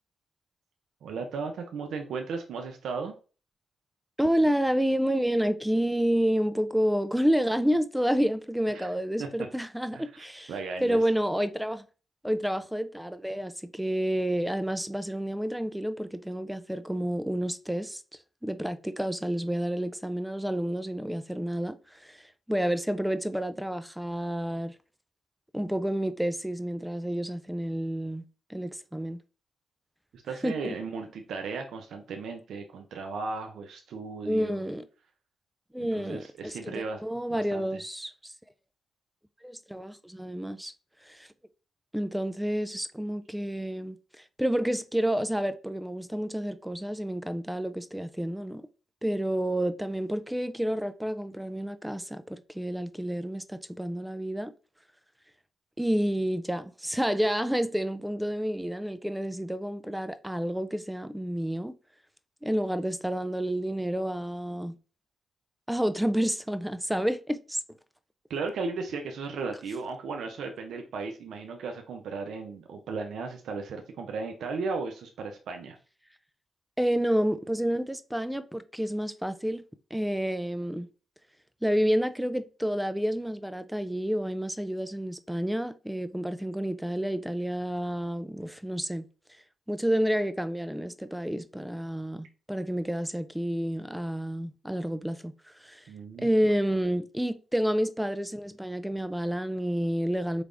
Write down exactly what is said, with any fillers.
Hola Tabata, ¿cómo te encuentras? ¿Cómo has estado? Hola David, muy bien, aquí un poco con legañas todavía porque me acabo de despertar, pero Lagañas. bueno, hoy trabajo, hoy trabajo de tarde, así que además va a ser un día muy tranquilo porque tengo que hacer como unos test de práctica, o sea, les voy a dar el examen a los alumnos y no voy a hacer nada. Voy a ver si aprovecho para trabajar un poco en mi tesis mientras ellos hacen el, el examen. Estás en multitarea constantemente, con trabajo, estudio, Mm, mm, entonces es es que siempre bas- tengo bastante. varios, sí, varios trabajos además. Entonces es como que... Pero porque es- quiero, o sea, a ver, porque me gusta mucho hacer cosas y me encanta lo que estoy haciendo, ¿no? Pero también porque quiero ahorrar para comprarme una casa, porque el alquiler me está chupando la vida y ya, o sea, ya estoy en un punto de mi vida en el que necesito comprar algo que sea mío en lugar de estar dándole el dinero a, a otra persona, ¿sabes? Claro que alguien decía que eso es relativo, aunque bueno, eso depende del país. Imagino que vas a comprar en, o planeas establecerte y comprar en Italia o esto es para España. Eh, no, posiblemente España porque es más fácil. Em, la vivienda creo que todavía es más barata allí o hay más ayudas en España eh, en comparación con Italia. Italia, uf, no sé, mucho tendría que cambiar en este país para, para que me quedase aquí a, a largo plazo. Mm, bu- Em, y tengo a mis padres en España que me avalan y legalmente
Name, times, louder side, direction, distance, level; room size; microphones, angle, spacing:
voice 1, 1.0-3.1 8.7-8.9 9.2-9.3 9.9-11.0 30.1-34.6 35.8-37.0 37.3-37.8 68.3-75.8 95.9-96.3, right 4 dB, 80° right, 0.6 m, -36 dB
voice 2, 4.2-10.5 10.8-11.8 12.2-18.0 18.4-24.8 25.5-29.2 30.4-30.8 34.2-34.9 35.7-38.3 39.4-40.7 41.0-41.3 41.9-48.7 49.0-54.5 55.8-61.8 62.4-64.7 65.7-67.6 76.8-79.6 79.9-80.9 81.6-89.1 89.7-95.8 96.2-100.4, equal, 5° right, 0.3 m, -29 dB
4.5 x 3.4 x 2.5 m
cardioid pair, 90°, 0 cm